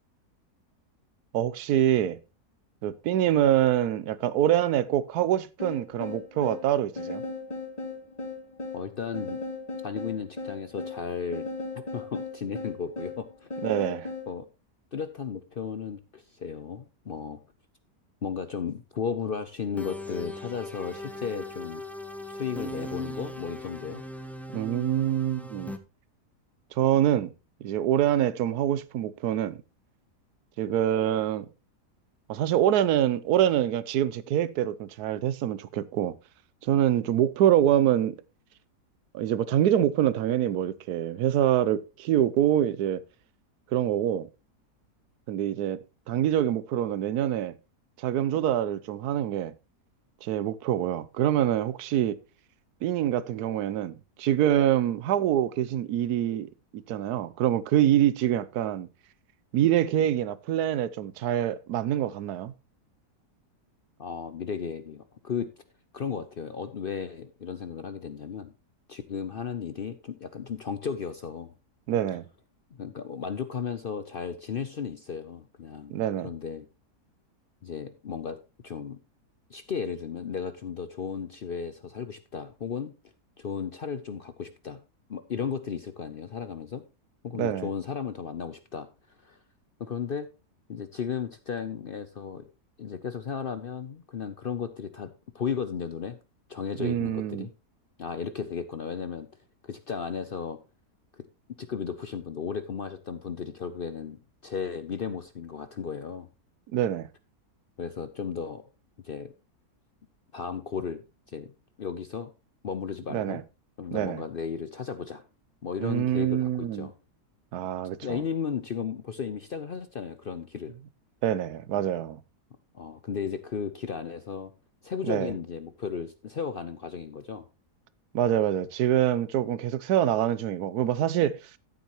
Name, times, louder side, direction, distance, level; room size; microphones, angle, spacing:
voice 1, 1.3-2.2 2.8-7.2 13.6-14.1 24.5-25.7 26.8-27.3 27.6-29.6 30.6-31.5 32.3-36.1 36.6-38.2 39.1-43.0 43.7-44.3 45.3-45.8 46.1-47.5 48.0-49.5 50.2-52.2 52.8-58.9 59.5-62.5 71.9-72.2 75.9-76.3 87.4-87.7 96.8-97.5 106.7-107.1 113.1-113.4 113.9-114.2 115.8-116.9 117.5-118.2 121.2-122.2 125.1-125.3 128.1-131.4, right 11 dB, 75° right, 1.2 m, -25 dB
sound 1, 5.6-14.3, left 3 dB, 20° left, 3.3 m, -37 dB
voice 2, 8.7-9.4 9.8-11.5 11.7-13.5 14.3-14.5 14.9-17.4 18.2-21.8 22.3-24.0 64.0-65.5 65.9-68.5 68.9-71.5 72.7-76.0 76.2-76.7 77.6-78.4 78.6-79.0 79.5-82.9 83.4-84.8 85.1-86.8 87.2-88.9 89.2-89.4 89.8-90.3 90.7-92.4 92.8-96.2 96.5-97.5 98.0-99.3 99.6-100.6 101.6-106.3 107.8-108.6 109.0-109.3 110.3-111.5 111.8-112.3 112.6-113.4 113.8-115.2 115.6-116.9 118.0-120.7 122.7-124.5 124.8-127.5, left 6 dB, 60° left, 0.6 m, -34 dB
sound 2, 19.8-25.8, left 1 dB, ahead, 0.4 m, -39 dB
13.5 x 7.9 x 3.0 m
omnidirectional pair, 1.7 m